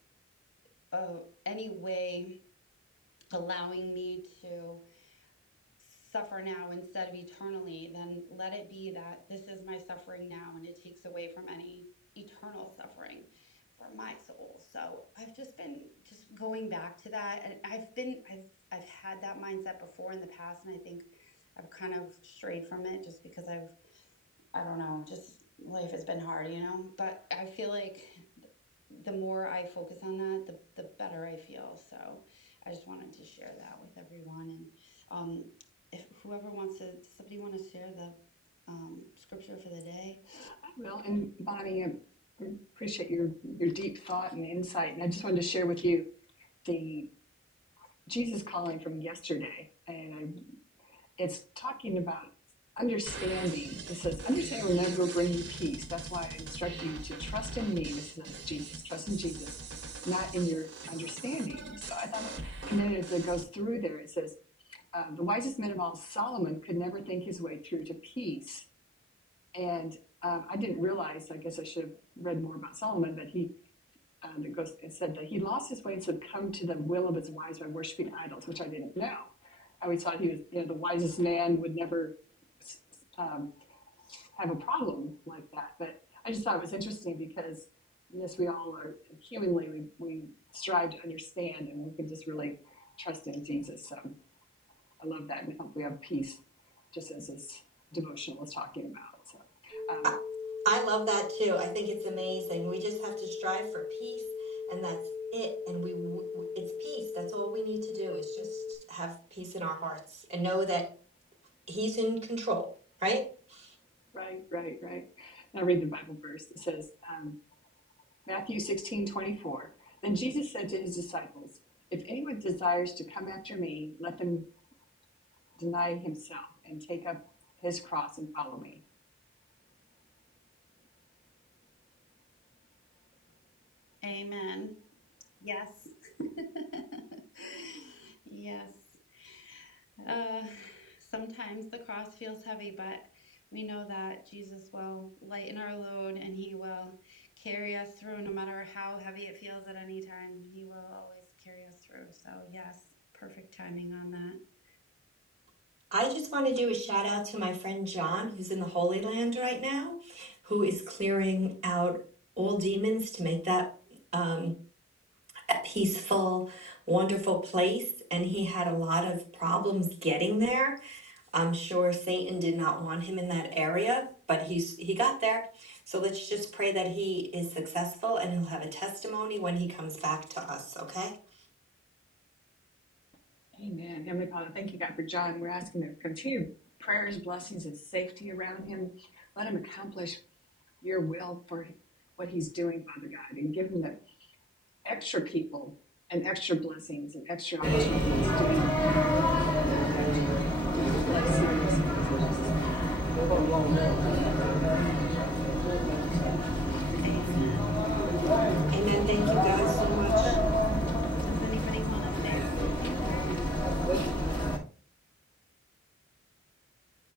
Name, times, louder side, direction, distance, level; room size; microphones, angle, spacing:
voice 1, 0.9-2.4 3.3-5.2 6.1-11.8 12.2-18.4 18.7-24.0 24.5-28.2 28.9-35.5 35.9-37.0 37.3-38.2 38.7-40.5 134.0-134.8 135.4-138.7 139.1-152.7 153.1-154.4 154.7-154.8 207.0-207.8 208.3-208.7 211.2-213.4, left 1 dB, 75° left, 1.0 m, -40 dB
voice 2, 40.3-41.9 42.4-46.0 46.6-47.0 48.1-50.4 50.8-52.3 52.8-59.5 59.8-64.3 64.7-68.6 69.5-73.5 74.2-82.1 82.6-82.8 83.1-83.8 84.1-87.6 88.1-94.1 95.0-96.4 96.9-97.6 97.9-100.1 108.1-108.2 114.1-117.3 118.3-121.5 121.9-124.4 125.6-127.2 127.6-128.8 183.5-186.5 186.8-190.2 190.8-191.7 192.2-194.0 194.8-195.7 196.1-203.5, equal, 25° left, 0.7 m, -35 dB
sound 1, 53.1-63.4, right 3 dB, 60° right, 0.7 m, -42 dB
sound 2, 99.7-108.7, left 5 dB, 55° left, 1.5 m, -38 dB
voice 3, 100.6-104.2 104.7-105.0 105.3-110.8 111.7-112.7 113.0-113.2 113.5-113.7 155.9-162.0 162.4-163.7 164.1-164.5 165.5-181.2 208.7-210.4, right 1 dB, 35° right, 1.4 m, -31 dB
sound 3, 197.6-214.6, equal, 10° left, 1.4 m, -28 dB
8.8 x 5.0 x 2.2 m
head